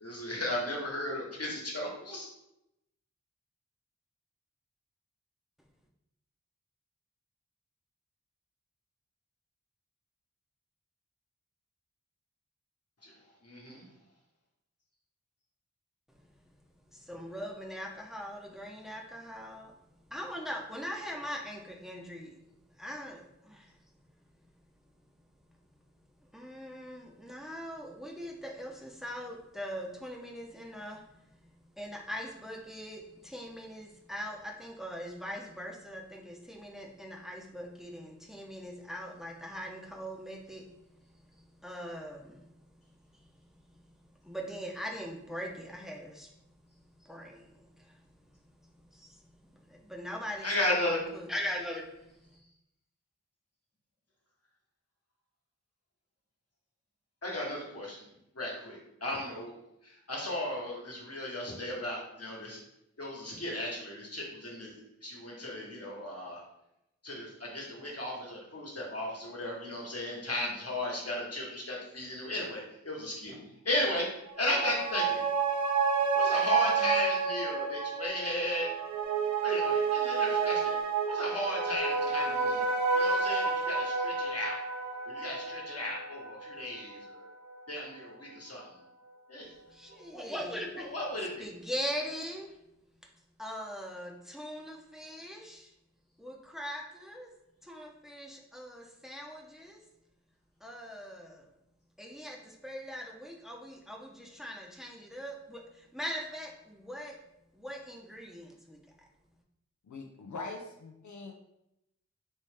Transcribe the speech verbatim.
This is, I've never heard of Quincy Jones. Mm-hmm. Some rubbing alcohol, the green alcohol. I don't know. When I had my ankle injury, I mm, no, we did the Epsom salt, the twenty minutes in the in the ice bucket, ten minutes out. I think, or it's vice versa. I think it's ten minutes in the ice bucket and ten minutes out, like the hot and cold method. Um, but then I didn't break it. I had a sprain. But nobody. I got another. I got another. I got another question, right quick. I don't know. I saw this reel yesterday about, you know, this. It was a skit actually. This chick was in the. She went to the, you know, uh, to the, I guess the W I C office or the food stamp office or whatever. You know what I'm saying? Times is hard. She got her children. She got to feed them. Anyway, it was a skit. Anyway, and I got thinking, what's a hard time meal that you may have? Anyway, what's a hard time kind of meal? You know what I'm saying? If you got to stretch it out. If you got to stretch it out over a few days or damn near a week or something. What, what would it be? What would it be? Spaghetti, uh, tuna fish with crackers, tuna fish uh sandwiches. Uh, and you have to spread it out a week. Are we are we just trying to change it up? Matter of fact, what what ingredients we got? We rice, beans,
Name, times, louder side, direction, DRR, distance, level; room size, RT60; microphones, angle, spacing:
voice 1, 0.0-2.3 13.0-13.1 13.4-13.8 50.4-51.0 57.2-58.0 58.3-59.6 59.8-62.6 63.0-66.4 67.0-74.1 74.4-75.2 76.1-78.7 79.4-80.8 81.1-84.6 85.1-87.3 87.7-88.7 89.3-89.5 89.9-90.0 90.7-91.5, left 1 dB, 55° left, -2 dB, 1.3 m, -35 dB
voice 2, 16.9-19.7 20.1-22.4 22.7-23.8 26.3-31.3 31.8-40.8 41.1-42.5 42.8-43.3 43.7-43.8 44.2-46.3 47.0-48.0 48.6-49.2 49.7-52.1 89.4-90.9 91.4-92.6 93.4-95.7 96.2-97.3 97.6-99.8 100.6-101.5 102.0-107.2 107.5-108.8, equal, ahead, 0 dB, 0.8 m, -41 dB
sound 1, 74.3-87.1 87.5-87.6, right 5 dB, 75° right, 0.7 m, -30 dB
voice 3, 109.9-111.3, left 3 dB, 80° left, 3 dB, 0.5 m, -42 dB
4.2 x 3.1 x 3.5 m, 0.84 s
wide cardioid pair, 50°, 29 cm